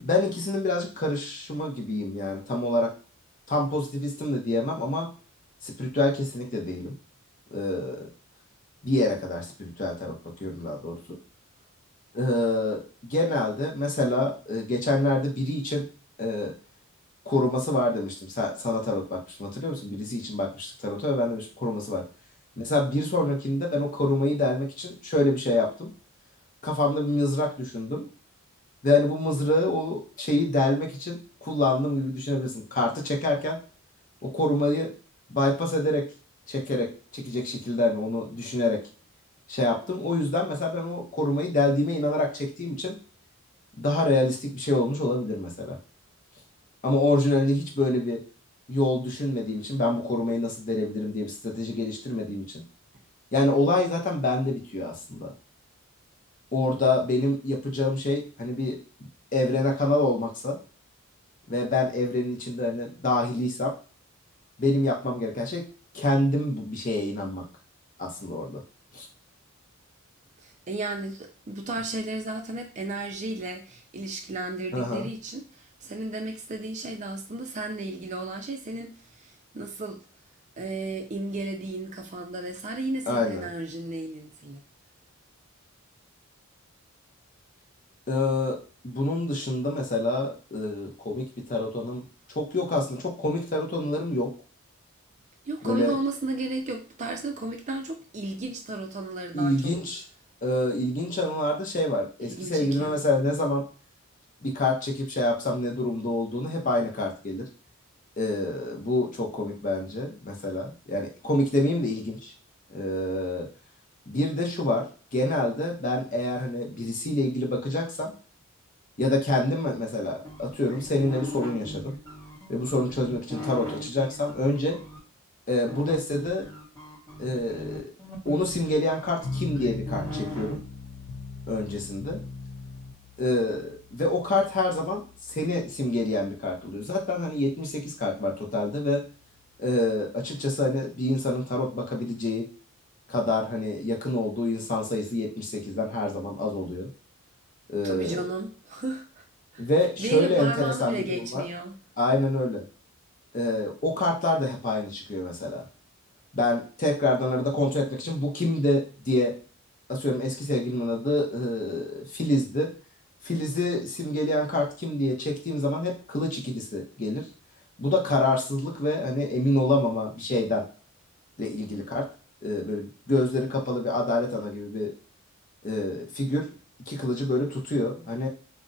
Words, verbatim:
Ben ikisinin birazcık karışımı gibiyim yani. Tam olarak tam pozitivistim de diyemem ama spiritüel kesinlikle değilim. Ee, bir yere kadar spiritüel taraf bakıyorum daha doğrusu. Ee, genelde mesela e, geçenlerde biri için e, koruması var demiştim. Sen, sana tarot bakmıştım, hatırlıyor musun? Birisi için bakmıştık tarota ve ben demiştim koruması var. Mesela bir sonrakinde ben o korumayı delmek için şöyle bir şey yaptım. Kafamda bir mızrak düşündüm. Ve hani bu mızrağı o şeyi delmek için kullandığım gibi düşünebilirsin. Kartı çekerken o korumayı bypass ederek, çekerek, çekecek şekilde hani onu düşünerek şey yaptım. O yüzden mesela ben o korumayı deldiğime inanarak çektiğim için daha realistik bir şey olmuş olabilir mesela. Ama orijinalde hiç böyle bir yol düşünmediğim için, ben bu korumayı nasıl delebilirim diye bir strateji geliştirmediğim için. Yani olay zaten bende bitiyor aslında. Orada benim yapacağım şey hani bir evrene kanal olmaksa ve ben evrenin içinde hani dahiliysem, benim yapmam gereken şey kendim bu bir şeye inanmak aslında orada. Yani bu tarz şeyleri zaten hep enerjiyle ilişkilendirdikleri Aha. için senin demek istediğin şey de aslında seninle ilgili olan şey, senin nasıl e, imgelediğin kafanda vesaire, yine senin Aynen. enerjinle ilintili. Ee, bunun dışında mesela e, komik bir tarot anım çok yok aslında. Çok komik tarot anılarım yok. Yok, komik Böyle, olmasına gerek yok. Tersine komikten çok ilginç tarot anıları daha ilginç, çok. E, ilginç anılarda şey var. Eski sevgilime mesela ne zaman bir kart çekip şey yapsam ne durumda olduğunu hep aynı kart gelir. E, bu çok komik bence mesela. Yani komik demeyeyim de ilginç. E, bir de şu var. Genelde ben eğer hani birisiyle ilgili bakacaksam ya da kendim mesela atıyorum seninle bir sorun yaşadım ve bu sorunu çözmek için tarot açacaksam önce e, bu destede e, onu simgeleyen kart kim diye bir kart çekiyorum öncesinde. E, ve o kart her zaman seni simgeleyen bir kart oluyor. Zaten hani yetmiş sekiz kart var totalde ve e, açıkçası hani bir insanın tarot bakabileceği kadar hani yakın olduğu insan sayısı yetmiş sekizden her zaman az oluyor. Ee, Tabii canım. Ve şöyle enteresan bir durum var. Aynen öyle. Ee, o kartlar da hep aynı çıkıyor mesela. Ben tekrardan arada kontrol etmek için bu kimdi diye atıyorum, eski sevgilimin adı e, Filiz'di. Filiz'i simgeleyen kart kim diye çektiğim zaman hep kılıç ikilisi gelir. Bu da kararsızlık ve hani emin olamama bir şeyden ile ilgili kart. Böyle gözleri kapalı bir adalet ana gibi bir e, figür iki kılıcı böyle tutuyor. Hani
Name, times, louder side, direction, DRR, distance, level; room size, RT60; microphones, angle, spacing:
voice 1, 0.0-2.9 3.5-5.1 5.6-6.9 7.5-8.1 8.8-11.2 12.1-12.8 13.1-15.9 16.2-16.5 17.3-22.1 22.6-25.9 26.6-28.1 28.8-33.6 34.2-34.9 35.3-36.1 36.5-38.8 39.5-43.0 43.8-45.8 46.8-48.2 48.7-52.6 53.3-55.3 56.5-58.8 59.3-60.6 61.5-63.8 64.6-65.7 65.9-67.5 68.0-68.6 68.9-69.1 74.7-75.1 83.1-83.5 88.1-88.6 88.8-92.0 92.4-94.3 95.6-96.0 99.3-100.0 100.4-103.7 104.4-107.5 108.2-112.3 112.7-113.5 114.1-114.9 115.1-118.1 119.0-122.0 122.5-124.8 125.5-126.5 127.2-127.9 128.2-130.6 131.5-132.2 133.2-139.0 139.6-142.5 143.1-146.9 147.7-148.2 149.6-151.4 152.0-152.6 153.3-155.6 156.3-159.3 159.9-162.7 163.2-167.3 167.8-170.7 171.4-172.1 172.4-174.9 175.6-176.5 176.9-178.3, left 2 dB, 35° left, 1 dB, 0.6 m, -26 dB
voice 2, 70.4-75.4 75.8-80.0 80.6-84.6 95.5-99.7 102.3-103.0 147.8-149.3 149.5-149.7 150.0-151.8, right 2 dB, 35° right, 4 dB, 0.4 m, -33 dB
sound 1, 120.2-125.0 125.7-130.6, left 1 dB, 15° left, 0.9 m, -39 dB
sound 2, 129.2-140.4, left 3 dB, 80° left, 0.5 m, -41 dB
2.4 x 2.0 x 3.8 m, 0.37 s
head